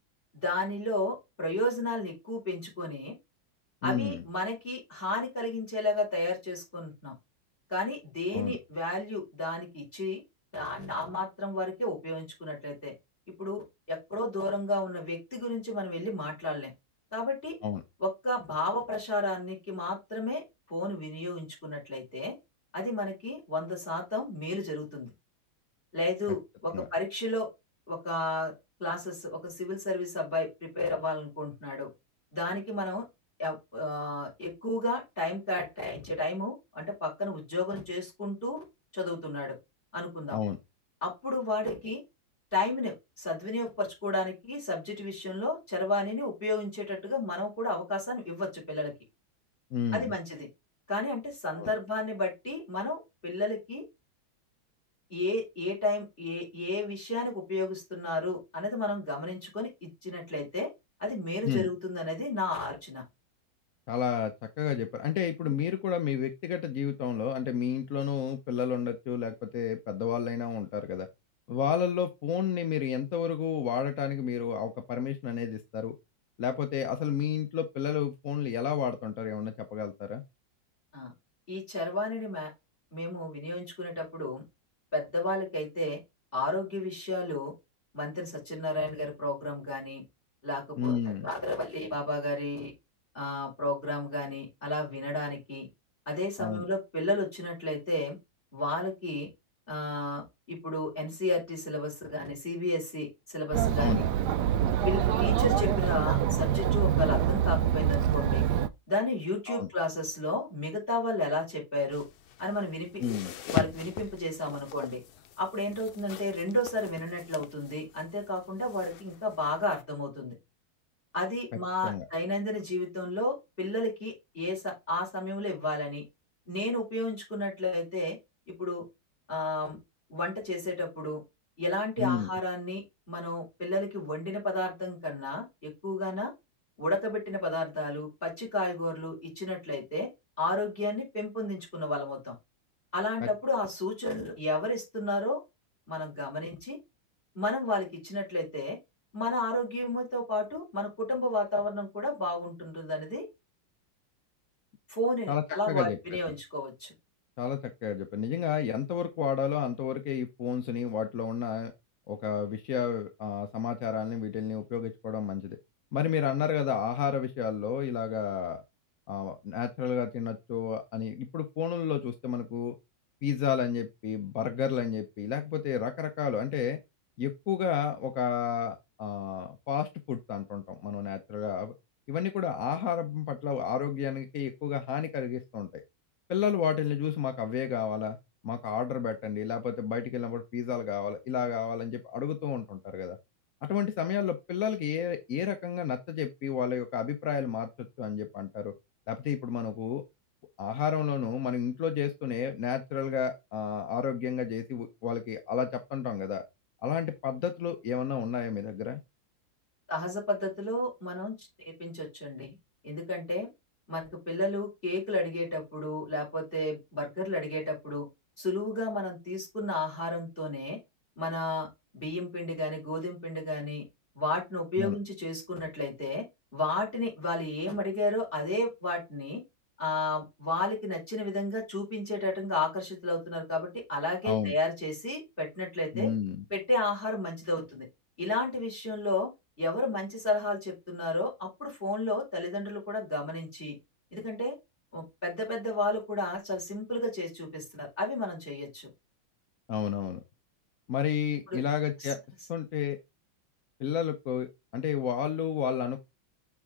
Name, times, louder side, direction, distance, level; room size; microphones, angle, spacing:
voice 1, 0.3-3.1 3.8-7.1 7.7-10.2 10.5-12.9 13.4-13.6 13.9-16.7 17.1-17.6 18.0-20.4 20.7-22.3 22.7-25.1 25.9-27.5 27.9-28.5 28.8-31.9 32.3-33.0 33.4-38.6 38.9-39.6 39.9-40.4 41.0-42.0 42.5-48.9 49.9-50.5 50.9-53.8 55.1-60.7 61.0-63.0 80.9-81.1 81.5-82.5 82.9-84.4 84.9-86.0 86.3-87.5 87.9-90.0 90.4-91.0 91.2-92.7 93.1-95.7 96.1-98.2 98.5-99.3 99.7-104.0 104.8-108.4 108.9-112.0 112.4-112.9 113.5-115.0 115.4-120.4 121.1-126.0 126.5-128.2 128.6-128.8 129.3-129.8 130.1-131.2 131.6-136.3 136.8-140.1 140.4-142.3 142.9-145.4 145.9-146.8 147.3-148.8 149.1-153.3 154.9-156.9 209.9-212.6 212.8-213.5 213.9-218.1 218.4-220.8 221.2-221.7 221.9-223.8 224.1-226.2 226.5-229.4 229.8-236.1 236.5-237.9 238.2-239.3 239.6-243.8 244.1-244.5 244.9-248.9 251.5-251.6, left 2 dB, 25° left, 5.0 m, -32 dB
voice 2, 3.8-4.2 8.3-8.6 17.6-17.8 26.7-26.8 40.3-40.6 49.7-50.1 51.5-51.7 61.4-61.7 63.9-71.1 71.5-76.0 76.4-80.2 90.8-91.3 96.4-96.6 103.8-104.0 109.5-109.7 113.0-113.3 121.8-122.1 132.0-132.3 143.2-143.3 155.3-156.0 157.4-161.7 162.1-165.6 165.9-168.6 169.1-172.7 173.2-176.8 177.2-181.7 182.1-185.8 186.3-188.2 188.4-193.2 193.7-198.7 199.1-200.0 200.6-206.4 206.8-209.0 224.8-225.0 234.2-234.5 235.9-236.4 249.7-250.2 250.9-252.2 252.5-253.0 253.8-254.5 254.7-256.0, left 8 dB, 60° left, 0.9 m, -31 dB
Chatter, 103.5-108.7, right 10 dB, 70° right, 1.0 m, -25 dB
sound 1, 111.9-119.8, left 10 dB, 85° left, 1.6 m, -40 dB
7.2 x 4.7 x 3.5 m
omnidirectional pair, 2.2 m